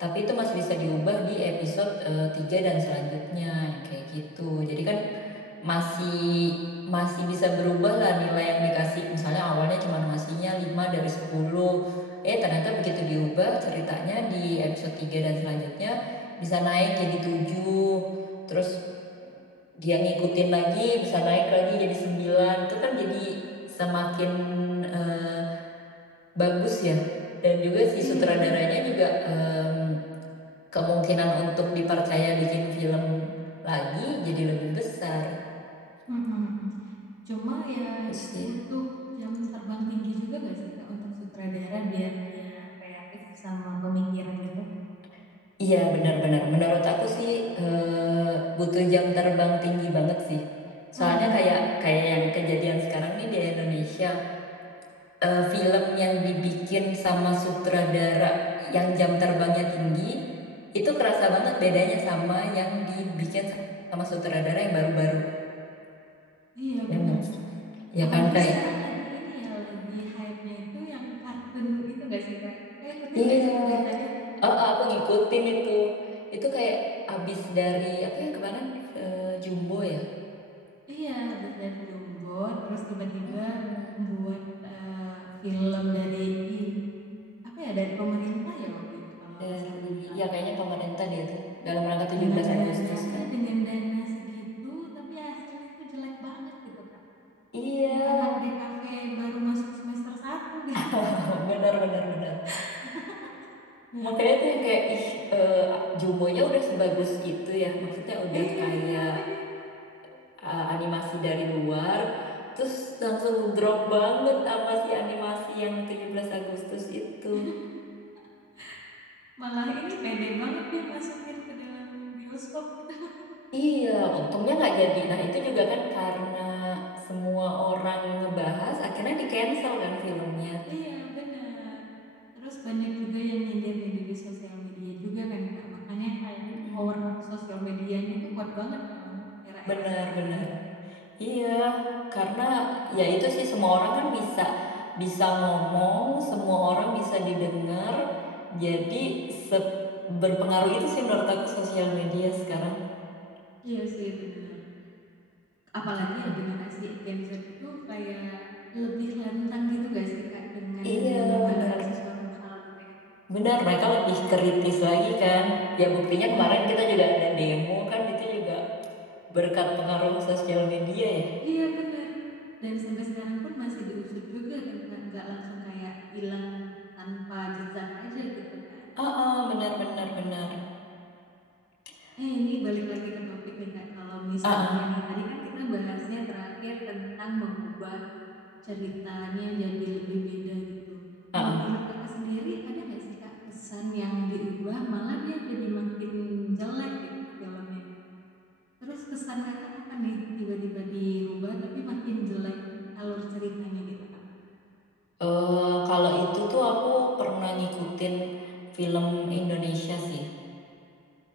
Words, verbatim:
Tapi itu masih bisa diubah di episode, eee, tiga dan selanjutnya, kayak gitu. Jadi kan masih masih bisa berubahlah nilai yang dikasih, misalnya awalnya cuman ngasihnya lima dari sepuluh, eh ternyata begitu diubah ceritanya di episode tiga dan selanjutnya bisa naik jadi tujuh, terus dia ngikutin lagi bisa naik lagi jadi sembilan, itu kan jadi semakin, eee, bagus ya. Dan juga si sutradaranya juga, mmm, kemungkinan untuk dipercaya bikin film lagi jadi lebih besar. Mhm. Cuma ya Itu sih. butuh jam terbang tinggi juga nggak sih Kak, untuk sutradara biar dia kreatif sama pemikiran gitu? Iya, benar benar. Menurut aku sih, eee, butuh jam terbang tinggi banget sih. Soalnya Mhm. kayak kayak yang kejadian sekarang nih di Indonesia, eee, film yang dibikin sama sutradara yang jam terbangnya tinggi, itu kerasa banget bedanya sama yang dibikin sama sutradara yang baru-baru. Iya bener. Bener, ya kan Apalagi kayak sekarang lagi ini ya, lagi hype-nya itu yang kartun itu nggak sih Kak? Kakak ikutin nggak sih Iya, beritanya? heeh, aku ngikutin itu. Itu kayak abis dari apa ya kemarin, eee, Jumbo ya? Iya, habis dari Jumbo, terus tiba-tiba Mhm. membuat, eee, film dari apa ya, dari pemerintah ya waktu itu kalau nggak salah Dari ya tentang kayaknya pemerintah deh itu, dalam rangka tujuh dengan belas dana Agustus kan. dengan dana segitu, tapi hasilnya itu jelek banget gitu Kak. Kayak Iya. anak D K V baru masuk semester satu gitu. Bener bener bener. Makanya tuh yang kayak, ih, eee, Jumbonya udah sebagus itu ya, maksudnya udah Iya, kayak, makanya. eee, animasi dari luar, terus langsung drop banget sama si animasi yang tujuh belas Agustus itu. Malah ini pede banget dia masukin ke dalam bioskop gitu. Iya, untungnya nggak jadi. Nah itu juga kan karena semua orang ngebahas, akhirnya di-cancel kan filmnya. Iya, bener. Terus banyak juga yang nyindir di sosial media juga kan Kak, makanya kayak power Mhm. sosial medianya tuh kuat banget kan era-era Bener sekarang bener. ini. Iya, karena ya itu sih semua orang kan bisa bisa ngomong, semua orang bisa didengar, jadi seb berpengaruh itu sih menurut aku sosial media sekarang. Iya sih, bener. Apalagi ya generasi Gen Z itu kayak lebih lantang gitu gak sih Kak, dengan Iya, membahas bener. sesuatu hal gitu ya? Bener, mereka lebih kritis lagi kan. Ya buktinya kemarin kita juga ada demo kan, itu juga berkat pengaruh sosial media ya. Iya bener, dan sampai sekarang pun masih diusut juga kan Kak, nggak langsung kayak hilang tanpa jejak aja gitu kan. Heeh, bener bener bener. Eh ini balik lagi ke topik nih Kak, kalau misalnya nih, Heeh. tadi kan kita bahasnya terakhir tentang mengubah ceritanya jadi lebih beda gitu. Menurut Heeh. Kakak sendiri ada nggak sih Kak kesan yang diubah malah dia jadi makin jelek gitu filmnya? Terus kesan Kakak apa nih tiba-tiba dirubah tapi makin jelek alur ceritanya gitu Kak? Eee, kalau itu tuh aku pernah ngikutin film Indonesia sih.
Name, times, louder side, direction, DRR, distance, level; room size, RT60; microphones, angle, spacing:
voice 1, 0.0-6.5 6.9-18.0 18.5-18.8 19.8-23.3 23.8-25.6 26.3-27.0 27.4-30.0 30.7-33.3 33.6-35.4 38.1-38.5 45.6-50.4 50.9-54.2 55.2-58.3 58.6-60.2 60.7-63.6 63.9-65.2 66.9-67.2 67.9-68.5 73.1-73.9 74.4-75.9 76.3-76.8 77.1-78.7 78.9-80.0 83.2-83.9 89.4-93.3 97.5-98.4 100.7-102.4 103.9-109.2 110.0-110.2 110.4-117.5 123.5-126.8 127.1-130.6 136.4-137.0 139.6-140.5 141.2-141.8 142.1-148.1 148.5-149.6 150.1-152.8 156.2-156.3 160.8-161.8 163.3-168.6 169.3-171.3 179.0-180.6 184.4-184.8 191.3-191.6 205.2-208.5 208.8-210.3, left 1 dB, 50° left, -3 dB, 1.4 m, -26 dB
voice 2, 28.0-28.7 36.1-36.7 37.3-41.0 41.3-43.0 43.4-44.7 51.0-51.6 66.6-67.4 68.0-74.1 80.9-83.6 84.0-86.8 87.6-90.3 92.1-96.5 97.9-100.8 102.4-103.0 104.0-104.1 108.3-109.4 117.3-117.5 118.6-118.8 119.4-122.6 122.9-123.1 130.7-131.9 132.3-136.5 136.7-140.4 153.6-154.6 155.7-158.5 158.7-162.9 166.2-166.9 171.4-172.1 172.6-176.7 177.0-178.3 178.7-178.8 182.2-188.0 188.7-191.0 191.3-196.9 197.4-197.8 198.8-202.5 203.0-204.0, right 1 dB, 20° right, -7 dB, 1.9 m, -33 dB
13.5 x 11.0 x 2.3 m, 2.6 s
head